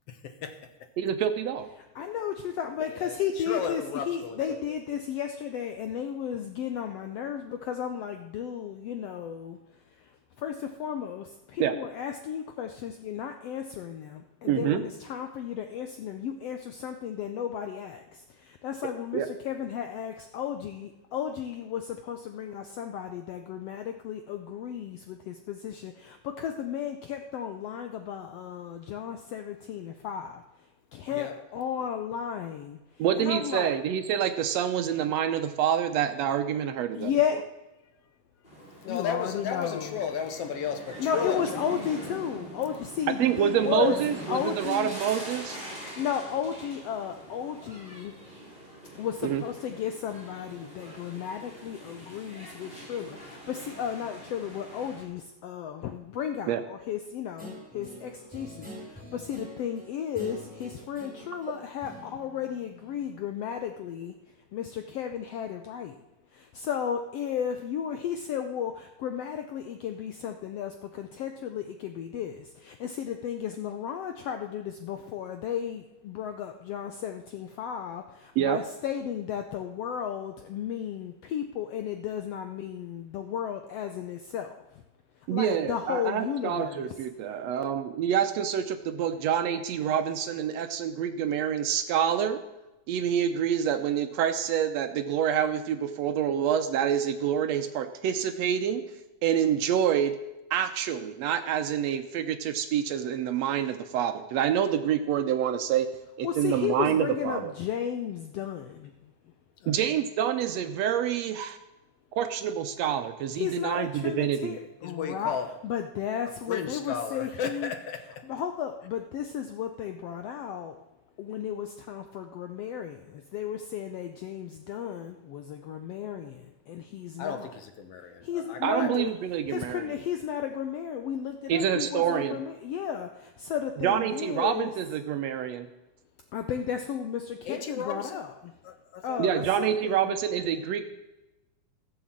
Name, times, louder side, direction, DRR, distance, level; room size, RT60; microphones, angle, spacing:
voice 1, 0.1-0.6 2.9-4.6 31.1-31.5 38.8-41.5 109.6-109.8 114.8-115.5 116.5-118.2 127.2-128.9 137.5-138.2 138.6-139.2, left 7 dB, 60° left, 8 dB, 1.7 m, -34 dB
voice 2, 1.0-1.7 11.6-11.8 14.4-14.8 19.1-19.3 33.0-37.1 43.2-45.6 49.2-49.4 56.5-56.6 78.4-78.6 85.3-92.4 92.9-98.8 99.2-100.2 100.5-105.9 106.2-107.5 109.7-111.6 112.1-114.6 128.6-129.9 131.5-132.4 133.8-135.7 139.2-140.8, right 9 dB, 75° right, 9 dB, 1.6 m, -27 dB
voice 3, 1.9-9.6 9.9-30.4 30.9-33.7 36.9-37.4 38.8-40.0 41.0-44.0 44.3-44.9 45.8-48.1 48.9-64.1 64.5-66.0 66.3-84.5 85.3-86.9 106.2-108.9 113.3-115.3 115.6-117.7 118.2-120.8 121.2-127.5 128.2-129.1 129.5-134.7 136.3-138.5 139.0-140.2, left 9 dB, 85° left, 6 dB, 1.4 m, -34 dB
sound 1, 38.4-55.0, equal, 15° left, 3.8 m, -43 dB
Guitar, 57.4-63.2, equal, 5° right, 3.8 m, -45 dB
15.0 x 7.0 x 7.4 m, 0.99 s
omnidirectional pair, 3.7 m